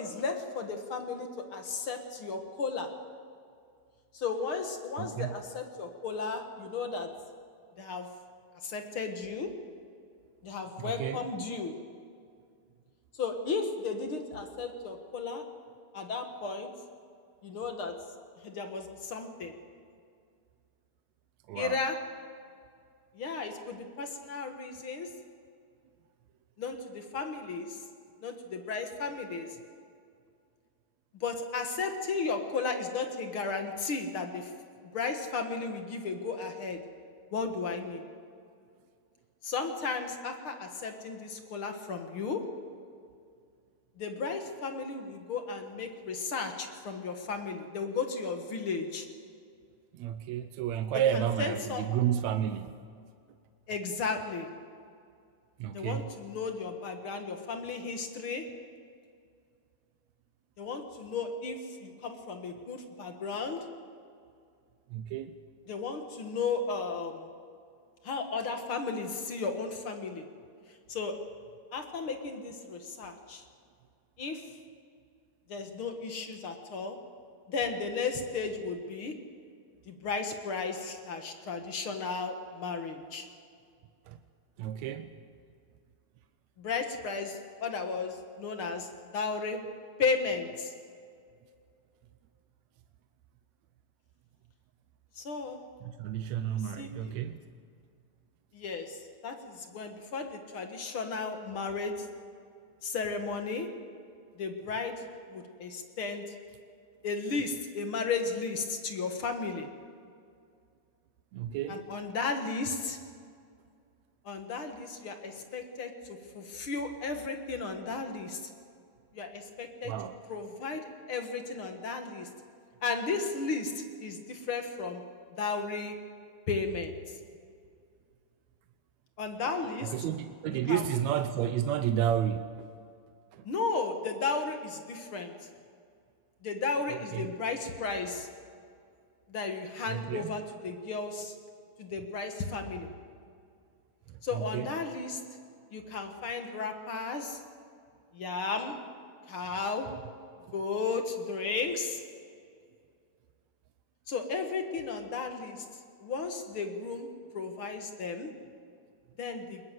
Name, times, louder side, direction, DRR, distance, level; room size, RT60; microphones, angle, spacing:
voice 1, 0.0-2.9 4.1-7.1 7.8-8.1 8.6-9.5 10.4-11.7 13.2-15.4 15.9-16.7 17.4-17.9 18.4-19.5 21.5-22.0 23.2-25.1 26.6-27.8 28.2-29.5 31.2-34.5 34.9-36.8 37.3-38.0 39.4-42.4 44.0-49.1 51.1-51.8 53.7-54.5 55.7-58.4 60.6-63.6 65.7-67.3 68.0-70.2 70.9-71.2 71.7-73.4 74.2-74.4 75.5-77.0 77.5-79.1 79.9-83.3 86.6-88.9 89.1-89.6 90.0-90.7 95.2-95.6 96.5-97.1 98.5-102.1 102.8-103.7 104.4-105.0 105.3-106.2 107.0-109.7 111.7-113.0 114.3-118.4 119.1-119.9 120.3-122.3 122.8-125.0 125.4-126.0 126.5-127.0 129.2-129.9 130.5-130.8 133.5-135.3 136.4-138.3 139.3-141.3 141.8-142.9 144.2-145.2 145.7-147.4 148.1-148.8 149.3-149.9 150.5-152.0 154.1-155.7 156.0-157.1 157.3-158.3 159.2-159.6, left 4 dB, 50° left, 5 dB, 2.2 m, -34 dB
voice 2, 5.0-5.4 10.8-11.3 21.5-21.9 49.9-52.8 55.6-56.1 64.9-65.4 84.1-84.2 84.6-85.1 95.8-97.4 111.3-111.9 119.8-120.2 129.8-132.7 133.3-133.5 136.9-137.3 139.8-140.4 144.1-144.7 149.5-149.6 150.5-150.6, right 10 dB, 75° right, 9 dB, 2.0 m, -32 dB
22.0 x 20.5 x 7.6 m, 2.3 s
omnidirectional pair, 3.3 m